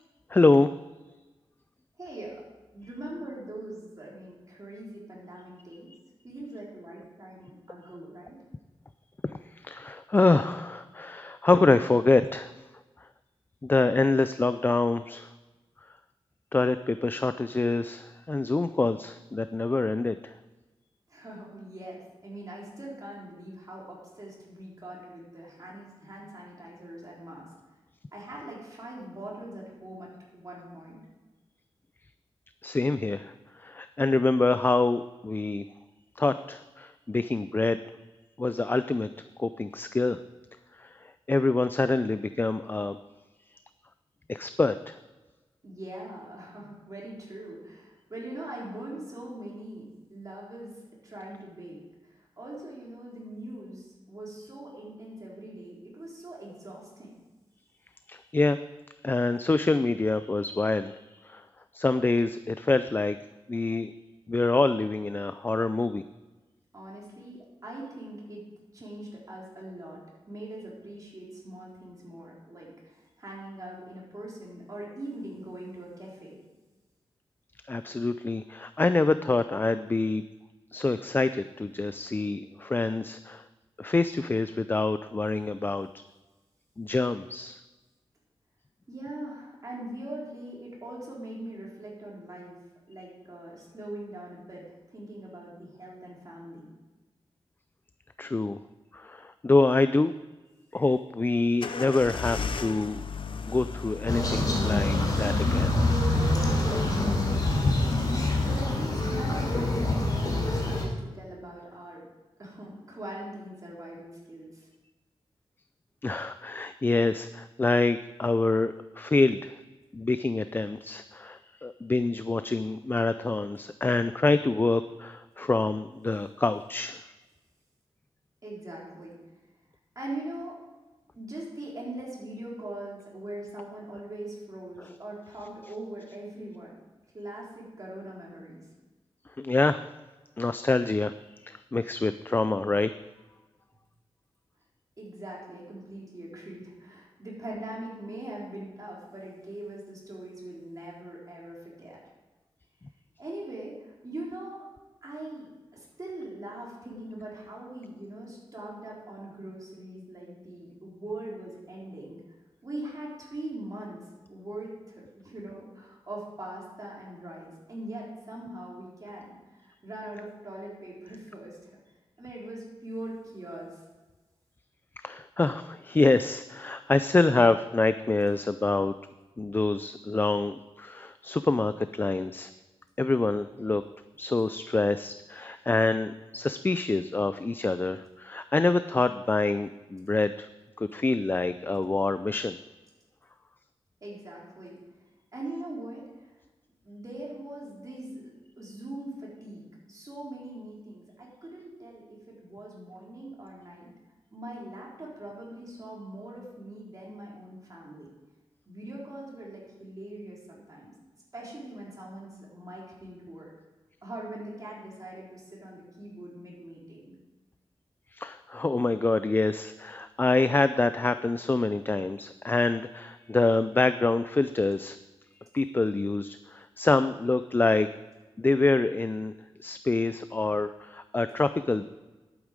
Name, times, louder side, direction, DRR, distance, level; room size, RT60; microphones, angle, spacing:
voice 1, 0.3-0.7 9.2-12.5 13.6-15.3 16.5-20.3 32.6-35.6 36.2-37.8 38.4-39.1 39.4-40.2 40.8-43.0 44.3-45.0 58.1-58.6 59.0-61.4 61.7-63.2 63.5-63.9 64.3-66.0 77.7-80.2 80.7-83.4 83.8-86.0 86.8-87.6 98.2-98.6 98.9-100.1 100.7-103.0 103.5-105.7 116.0-119.6 119.9-127.1 134.8-134.9 139.4-139.9 140.4-142.9 175.0-178.9 179.4-182.5 183.0-183.8 184.2-190.5 190.8-192.6 218.1-225.0 225.5-227.9 228.4-229.3 229.6-231.9, left 3 dB, 20° left, 12 dB, 0.3 m, -26 dB
voice 2, 2.0-2.4 2.7-5.9 6.2-8.4 21.1-27.5 28.1-31.0 45.6-50.7 51.0-57.2 66.7-68.4 68.7-70.0 70.3-76.4 88.9-92.6 92.9-94.6 94.9-96.7 106.4-112.1 112.4-114.7 128.4-129.2 130.0-130.6 131.2-136.7 137.1-138.6 145.0-152.0 153.2-154.7 155.0-162.2 162.6-164.0 164.3-171.6 172.2-173.8 194.0-194.8 195.3-196.3 196.8-199.6 199.9-203.9 204.3-208.1 208.7-210.9 211.3-213.5 214.0-217.1, right 1 dB, 35° right, -4 dB, 3.8 m, -42 dB
sound 1, 101.6-108.6, left 5 dB, 60° left, 0.6 m, -36 dB
sound 2, 104.1-110.8, left 2 dB, 40° left, 3.1 m, -26 dB
11.5 x 8.8 x 5.0 m, 1.2 s
wide cardioid pair, 125°, 10 cm